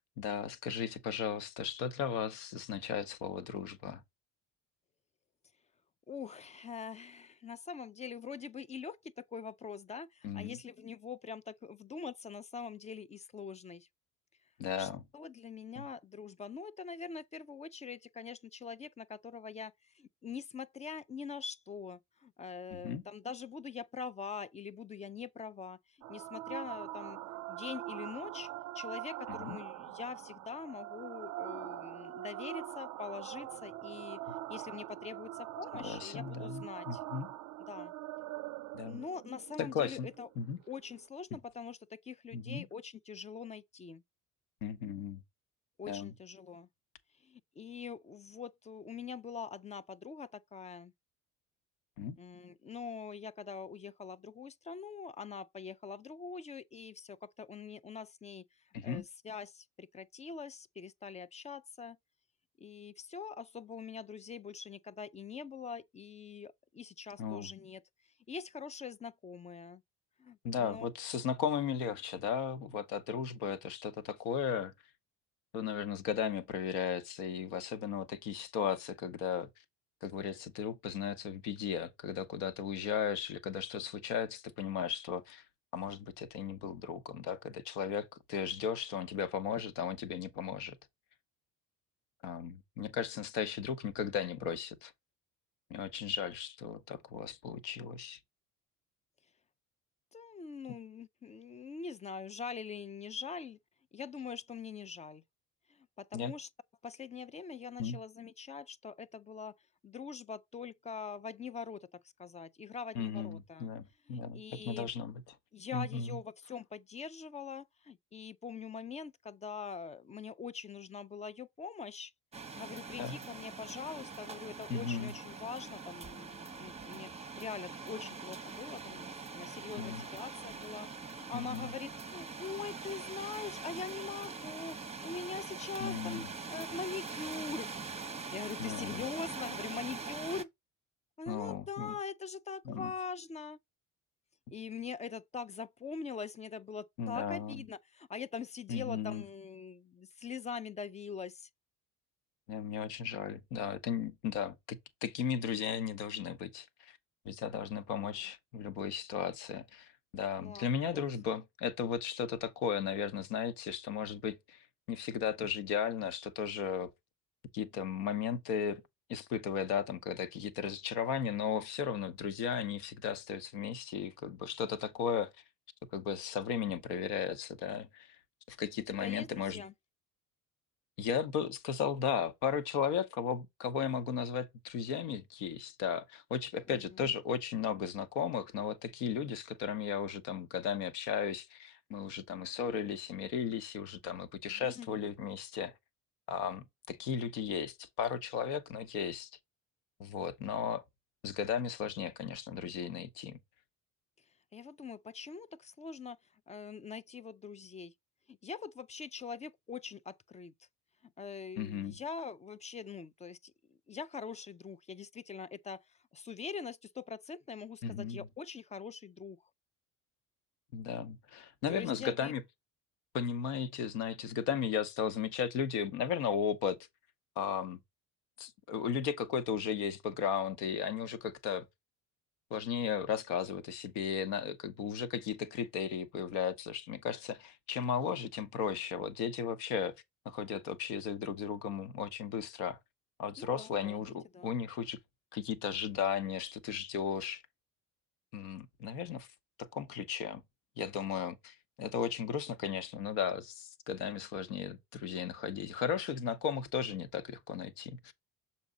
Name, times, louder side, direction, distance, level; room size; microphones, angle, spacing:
voice 1, 0.2-4.0 10.2-10.6 14.6-15.0 15.8-15.9 22.7-23.0 29.4-29.6 34.3-34.4 35.7-37.3 38.7-39.0 39.6-40.1 40.4-40.6 42.3-42.7 44.6-45.2 45.9-46.1 52.0-52.1 58.7-59.0 67.2-67.5 70.4-74.7 75.5-79.5 80.0-85.4 85.7-90.8 92.2-94.9 95.7-98.2 106.1-106.3 107.8-108.0 112.9-114.4 114.6-115.2 115.7-116.2 123.0-123.2 124.7-125.1 129.8-130.0 131.3-131.7 135.8-136.2 138.6-139.0 141.3-141.9 142.7-142.9 147.0-147.6 148.7-149.2 152.5-157.0 157.2-164.6 164.9-166.9 167.5-168.8 169.1-175.3 175.9-178.2 178.5-179.6 181.0-195.7 196.3-199.3 200.0-200.8 201.2-203.4 211.6-212.0 217.8-218.3 220.7-222.4 223.1-226.8 227.4-227.8 228.4-231.7 232.5-239.9 240.2-242.8 243.2-245.0 245.3-247.4 248.3-249.3 249.6-250.4 250.8-258.1, left 8 dB, 65° left, 0.9 m, -35 dB
voice 2, 6.1-13.9 14.8-25.8 26.1-27.2 27.5-28.5 28.7-34.2 34.5-37.0 37.7-37.9 38.8-40.3 40.7-44.0 45.8-46.7 47.2-50.9 52.1-58.4 58.8-62.0 62.6-67.8 68.3-69.8 70.2-70.9 100.1-103.6 103.9-105.2 105.7-106.5 106.8-109.5 109.8-113.7 114.1-114.9 115.5-122.1 122.6-127.1 127.4-134.8 135.0-136.2 136.5-137.7 138.3-140.5 141.2-143.6 144.5-151.5 160.4-160.6 178.9-179.7 186.7-186.8 194.5-194.9 204.5-206.2 206.5-207.9 208.3-210.5 211.0-215.8 216.1-219.4 221.7-222.3 243.4-244.0 244.3-244.5, left 6 dB, 15° left, 0.3 m, -43 dB
sound 1, 26.0-41.0, right 16 dB, 45° right, 0.4 m, -43 dB
sound 2, 122.3-140.4, right 4 dB, 15° right, 0.8 m, -43 dB
6.9 x 4.2 x 3.8 m
hypercardioid pair, 55°, 45 cm